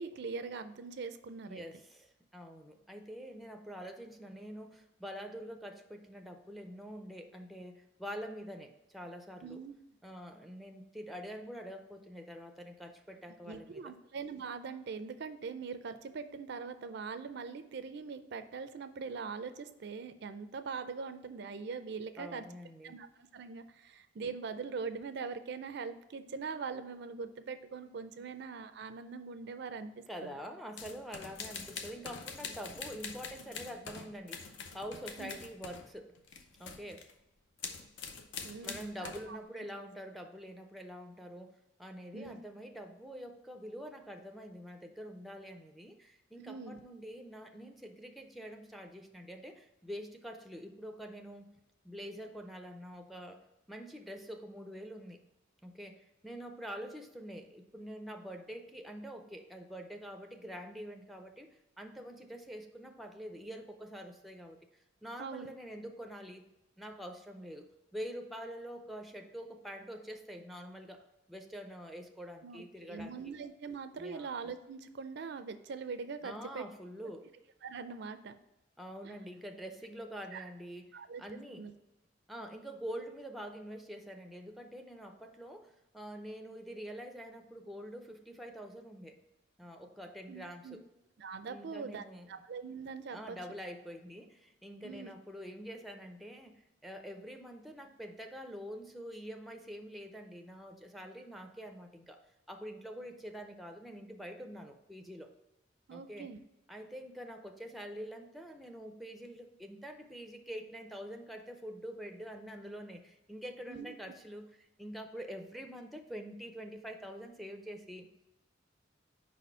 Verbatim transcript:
క్లియర్‌గా అర్థం చేసుకున్నారైతే. యెస్. అవును. అయితే నేనప్పుడు ఆలోచించిన నేను బలాదూర్‌గా ఖర్చు పెట్టిన డబ్బులెన్నో ఉండే. అంటే వాళ్ళ మీదనే చాలా సార్లు. హ్మ్. ఆహ్, నేను తి అడగను కూడా అడగకపోతుండే తర్వాత నేను ఖర్చు పెట్టాక వాళ్ళ ఇది మీద. అసలైన బాధంటే. ఎందుకంటే మీరు ఖర్చు పెట్టిన తర్వాత వాళ్ళు మళ్ళీ తిరిగి మీకు పెట్టాల్సినప్పుడు ఇలా ఆలోచిస్తే ఎంత బాధగా ఉంటుంది. అయ్యో! వీళ్ళకే ఖర్చు అవునండి. పెట్టాను అనవసరంగా. దీని బదులు రోడ్డు మీద ఎవరికైనా హెల్ప్‌కి ఇచ్చినా వాళ్ళు మిమ్మల్ని గుర్తుపెట్టుకొని కొంచెమైనా ఆనందంగా కదా! ఉండేవారనిపిస్తది. అసలు అలానే అనిపిస్తది. ఇంకా అప్పుడు నాకు డబ్బు ఇంపార్టెన్స్ అనేది అర్థమైందండి. How society works. ఓకే. హ్మ్. మనం చాలా డబ్బులున్నప్పుడు ఎలా ఉంటారు, డబ్బు లేనప్పుడు ఎలా ఉంటారు అనేది హ్మ్. అర్థమై, డబ్బు యొక్క విలువ నాకర్థమైంది. మన దగ్గర ఉండాలి అనేది. హ్మ్. ఇంకప్పటి నుండి నా నేను సెగ్రిగేట్ చేయడం స్టార్ట్ చేసినండి. అంటే వేస్ట్ ఖర్చులు. ఇప్పుడు ఒక నేను బ్లేజర్ కొనాలన్నా, ఒక మంచి డ్రెస్ ఒక మూడు వేలు ఉంది. ఓకే. నేనప్పుడు ఆలోచిస్తుండే. ఇప్పుడు నేను నా బర్త్‌డేకి అంటే ఓకే. అది బర్త్‌డే కాబట్టి గ్రాండ్ ఈవెంట్ కాబట్టి అంత మంచి డ్రెస్ ఏసుకున్నా పర్లేదు. ఇయర్‌కి ఒక్కసారి వస్తది కాబట్టి. నార్మల్‌గా అవును. నేనెందుకు కొనాలి? నాకు అవసరం లేదు. రూ. 1000లో ఒక షర్టు, ఒక ప్యాంటు వచ్చేస్తాయి నార్మల్‌గా వెస్టర్న్ ఏసుకోవడానికి, ఓకే. తిరగడానికి. ముందైతే మాత్రం ఇలా యాహ్! ఆలోచించకుండా విచ్చలవిడిగా ఆ! ఖర్చు ఫుల్లు. పెట్టుకుంటూ తిరిగేవారన్నమాట. అవునండి. ఇంకా డ్రెస్సింగ్‌లో చాలా కానియండి, అన్నీ. ఆలోచిస్తున్నా. ఆ! ఇంకా గోల్డ్ మీద బాగా ఇన్వెస్ట్ చేశానండి. ఎందుకంటే నేను అప్పట్లో ఆహ్, నేను ఇది రియలైజ్ అయినప్పుడు గోల్డ్ యాభై ఐదు వేలు ఉండే. ఆహ్, ఒక పది హుహు. గ్రామ్స్. దాదాపు ఇంకా నేను దానికి డబుల్ అయిందని ఆ! చెప్పొచ్చు. డబుల్ అయిపోయింది. ఇంక హ్మ్. నేనప్పుడు ఏం చేశానంటే ఆహ్, ఎవ్రీ మంత్ నాకు పెద్దగా లోన్స్, ఈఎంఐస్ ఏం లేదండి. నా చ సాలరీ నాకే అన్నమాట ఇంకా. అప్పుడు ఇంట్లో కూడా ఇచ్చేదాన్ని కాదు. నేను ఇంటి బయటున్నాను పీజీలో. ఓకే. ఓకే. అయితే ఇంకా నాకొచ్చే సాలరీలంతా నేను పీజీలో ఎంత అండి పీజీకి ఎనిమిది, తొమ్మిది వేలు కడితే ఫుడ్డు, బెడ్ అన్నీ అందులోనే. ఇంకెక్కడుంటాయి హ్మ్. ఖర్చులు. ఇంకా అప్పుడు ఎవ్రీ మంత్ ఇరవై, ఇరవై ఐదు వేలు సేవ్ చేసి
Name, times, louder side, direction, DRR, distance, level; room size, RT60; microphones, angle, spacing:
voice 1, 0.0-1.6 9.4-9.7 13.5-22.5 22.8-23.1 23.3-30.3 35.2-35.3 38.4-39.4 42.1-42.4 46.4-46.8 65.2-65.5 72.4-76.7 77.6-78.4 80.3-80.4 80.9-81.2 81.6-81.7 90.3-90.8 91.2-93.4 94.8-95.1 105.9-106.4 113.7-113.9, right 5 dB, 60° right, 10 dB, 0.4 m, -42 dB
voice 2, 1.5-9.6 10.0-13.9 22.2-23.0 30.1-37.0 38.6-51.5 51.8-53.4 53.7-55.2 55.6-64.6 65.0-66.4 66.8-71.0 71.3-73.2 74.0-74.3 76.2-77.3 78.8-81.7 82.3-89.2 89.6-90.8 91.5-92.3 93.1-105.3 105.9-106.3 106.7-118.1, equal, ahead, 5 dB, 0.5 m, -46 dB
sound 1, 30.8-35.9 36.1-37.1 37.6-39.3, left 5 dB, 70° left, 0.7 m, -45 dB
5.1 x 4.2 x 5.5 m, 0.94 s
head